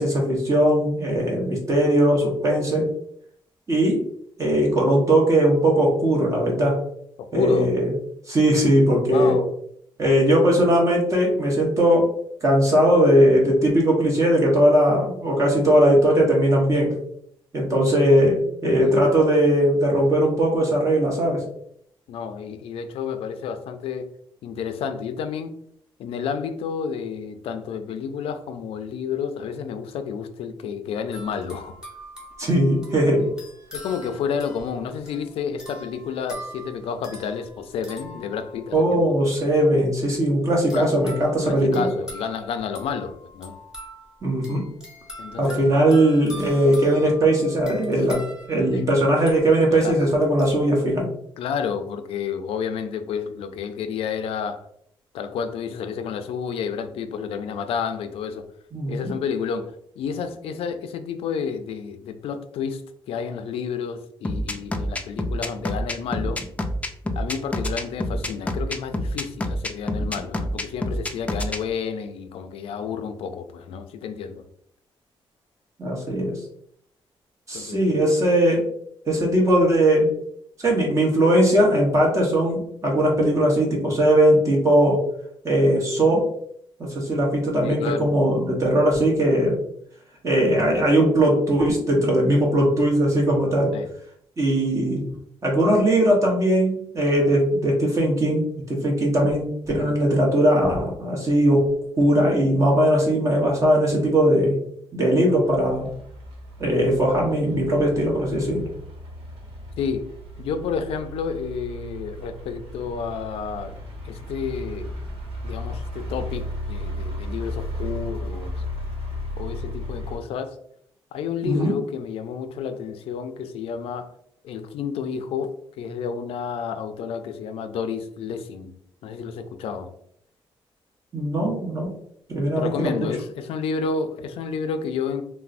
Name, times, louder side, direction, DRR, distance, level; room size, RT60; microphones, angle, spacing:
voice 1, 0.0-2.9 3.7-4.0 4.4-6.8 7.3-7.9 8.3-9.4 10.0-12.1 12.4-16.9 17.5-21.4 32.4-33.3 38.7-41.9 44.2-44.6 45.4-48.2 48.5-51.1 58.7-59.1 75.8-76.4 77.5-78.6 79.1-80.1 80.6-85.0 85.4-86.3 86.8-89.6 90.2-93.7 94.4-95.1 95.4-99.5 99.7-101.7 102.0-104.6 104.9-105.9 106.6-108.7 121.4-121.7 131.1-131.9 132.3-132.9, right 1 dB, 35° right, -2 dB, 0.9 m, -19 dB
voice 2, 7.3-7.8 9.1-9.5 18.2-18.3 18.7-19.0 22.1-24.1 24.4-25.6 26.0-31.7 33.2-33.3 33.7-39.0 40.7-41.0 41.4-43.5 45.2-45.6 48.7-48.8 49.7-49.9 51.4-54.7 55.1-58.5 58.9-62.8 63.1-66.4 67.1-74.4 77.5-77.8 87.6-88.1 93.7-93.9 99.7-100.0 109.8-110.1 110.4-113.8 114.0-114.9 115.4-118.5 119.4-120.6 121.1-124.1 124.4-128.7 129.0-129.9 132.6-135.2, left 6 dB, 85° left, 9 dB, 0.4 m, -30 dB
song alarm, 31.1-39.0 40.7-49.9 50.4-50.6, right 1 dB, 10° right, 1.1 m, -43 dB
sound 1, 64.2-71.6, left 1 dB, 15° left, 0.3 m, -27 dB
sound 2, 105.4-120.2, left 1 dB, 85° right, 0.9 m, -35 dB
3.9 x 2.0 x 2.4 m, 0.69 s
cardioid pair, 100°, 10 cm